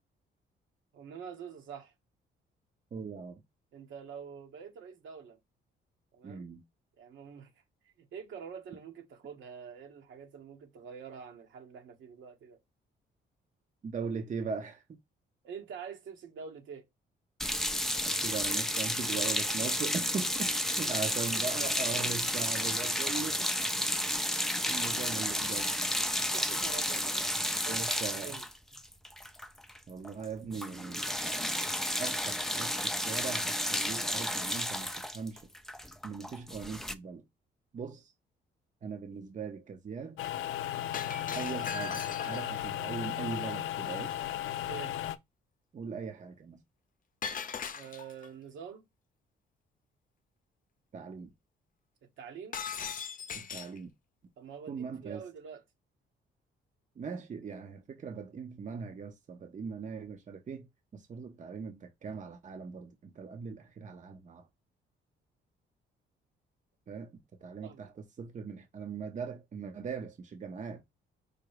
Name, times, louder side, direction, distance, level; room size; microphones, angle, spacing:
voice 1, 0.9-1.9 3.7-5.4 6.1-6.5 7.0-7.5 7.8-12.6 15.4-16.8 20.8-20.9 21.3-21.7 26.3-28.4 28.7-28.8 44.7-45.0 47.8-48.8 52.2-52.6 54.4-55.6 67.6-67.9, right 7 dB, 75° right, 1.4 m, -46 dB
voice 2, 2.9-3.4 6.2-6.6 13.8-15.0 18.0-23.5 24.4-25.7 27.7-28.4 29.9-31.6 32.0-35.4 36.0-37.2 37.7-38.1 38.8-40.2 41.3-44.2 45.7-46.6 50.9-51.3 53.3-53.9 54.7-55.2 57.0-60.7 60.9-64.5 66.9-67.1 67.4-67.9 68.2-70.8, right 5 dB, 40° right, 0.8 m, -40 dB
sound 1, 17.4-29.8 30.0-30.2 30.5-36.9, left 1 dB, ahead, 0.5 m, -32 dB
pool pump loop, 40.2-45.2, left 12 dB, 85° left, 0.5 m, -35 dB
Shatter, 40.9-42.6 47.2-48.3 52.5-53.8, left 6 dB, 45° left, 0.6 m, -39 dB
4.9 x 2.2 x 4.8 m
cardioid pair, 90°, 20 cm